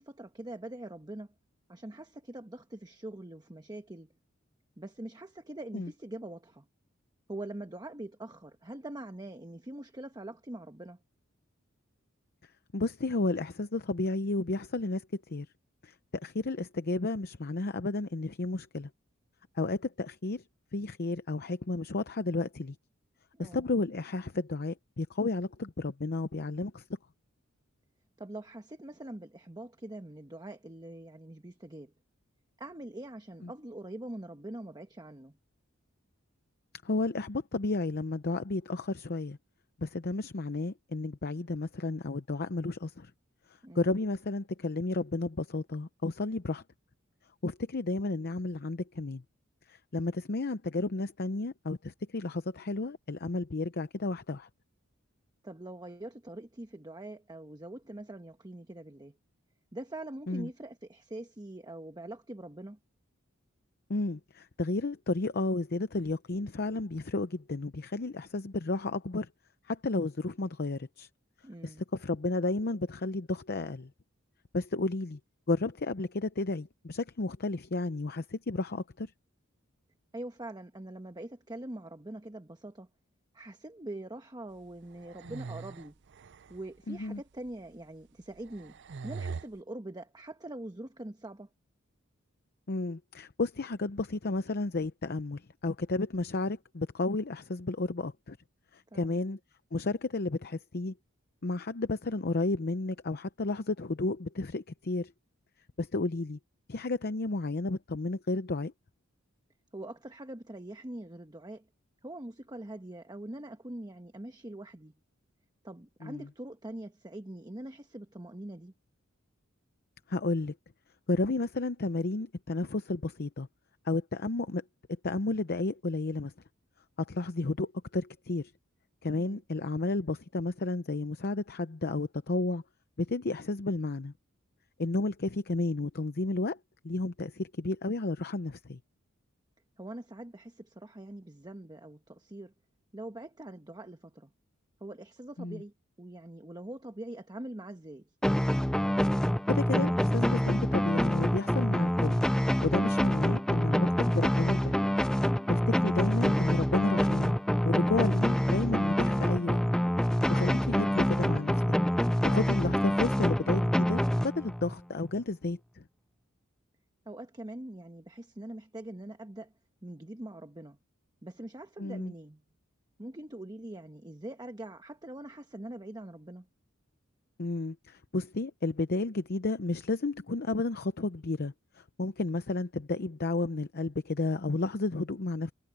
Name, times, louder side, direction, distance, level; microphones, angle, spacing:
voice 1, 0.0-1.3 1.7-4.1 4.8-6.6 7.3-11.0 23.3-23.6 28.2-31.9 32.6-35.4 43.6-43.9 55.4-59.1 59.7-62.8 71.4-71.8 80.1-82.9 83.3-86.0 86.5-91.5 98.9-99.2 109.7-111.7 112.0-115.0 115.6-118.7 129.1-129.4 139.8-142.5 142.9-144.3 144.8-148.1 167.0-169.5 169.8-170.8 171.2-172.4 173.0-176.5, right 1 dB, 20° right, 1.2 m, -43 dB
voice 2, 12.7-15.5 15.8-18.9 19.6-20.4 20.7-22.7 23.4-26.8 33.4-33.5 36.8-39.4 39.8-43.1 43.7-46.6 47.4-49.2 49.7-54.5 60.3-60.5 63.9-69.3 69.7-71.1 71.6-73.9 74.5-75.2 75.5-79.1 86.9-87.2 92.7-98.4 98.7-99.4 99.7-100.9 101.4-105.1 105.8-106.4 106.7-108.7 116.0-116.3 120.1-120.5 121.1-123.5 123.8-124.6 125.0-126.3 127.0-128.5 129.0-132.6 133.0-134.1 134.8-136.6 136.8-138.8 145.4-145.6 149.5-152.2 152.6-154.8 155.5-157.3 157.6-159.6 160.3-161.6 162.2-165.8 171.8-172.1 177.4-185.5, left 3 dB, 50° left, 0.7 m, -32 dB
sound 1, 84.8-86.7 87.5-87.6 88.3-89.5, right 5 dB, 60° right, 0.5 m, -42 dB
sound 2, 148.2-164.7, equal, 5° left, 0.3 m, -26 dB
head